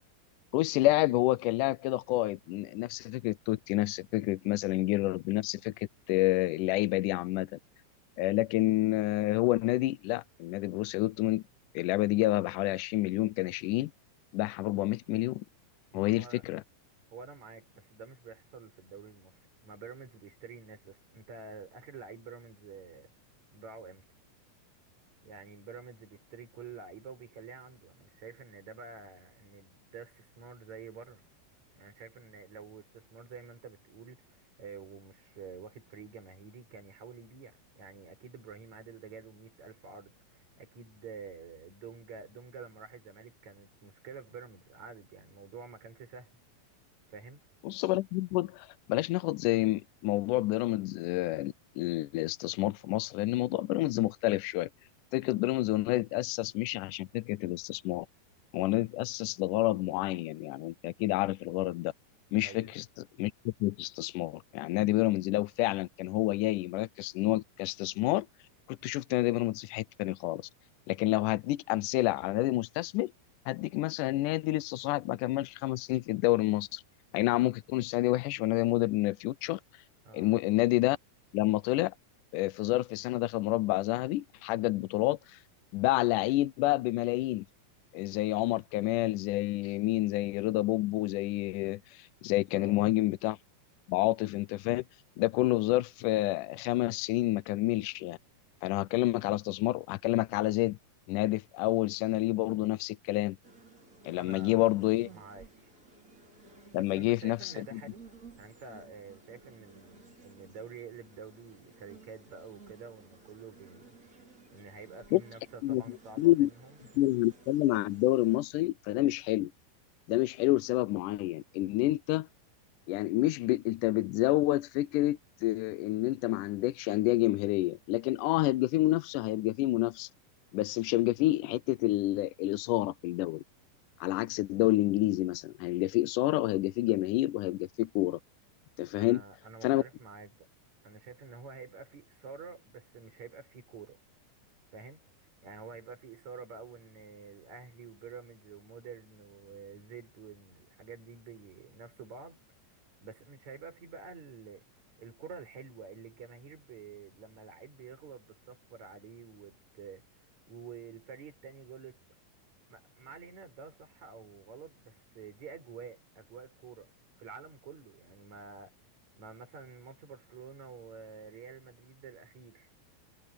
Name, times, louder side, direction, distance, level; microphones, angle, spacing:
voice 1, 0.5-7.5 8.2-11.4 11.7-13.9 14.3-15.4 15.9-16.6 47.6-54.7 55.1-58.1 58.5-61.9 62.3-68.3 68.7-70.5 70.9-73.1 73.5-76.8 77.1-79.6 80.1-81.0 81.3-81.9 82.3-85.4 85.7-87.4 87.9-93.4 93.9-94.8 95.2-98.2 98.6-100.8 101.1-103.4 104.0-105.1 106.7-107.8 115.1-115.2 115.6-116.5 116.9-119.5 120.1-122.3 122.9-130.1 130.5-133.4 134.0-138.2 138.8-139.2 139.6-139.8, left 17 dB, 80° left, 1.9 m, -29 dB
voice 2, 15.9-16.4 17.1-23.1 23.5-24.0 25.2-31.2 31.8-46.3 47.1-47.4 62.4-62.7 80.1-80.3 92.5-93.0 104.2-104.8 105.1-105.7 106.7-108.0 108.4-114.0 114.5-116.8 138.9-140.5 140.8-144.0 144.7-152.4 152.7-152.8 153.0-154.6 155.0-162.0 162.7-166.9 167.2-168.7 169.2-172.7, right 5 dB, 50° right, 6.2 m, -49 dB
sound 1, 103.4-118.4, right 3 dB, 20° right, 4.5 m, -56 dB
omnidirectional pair, 4.2 m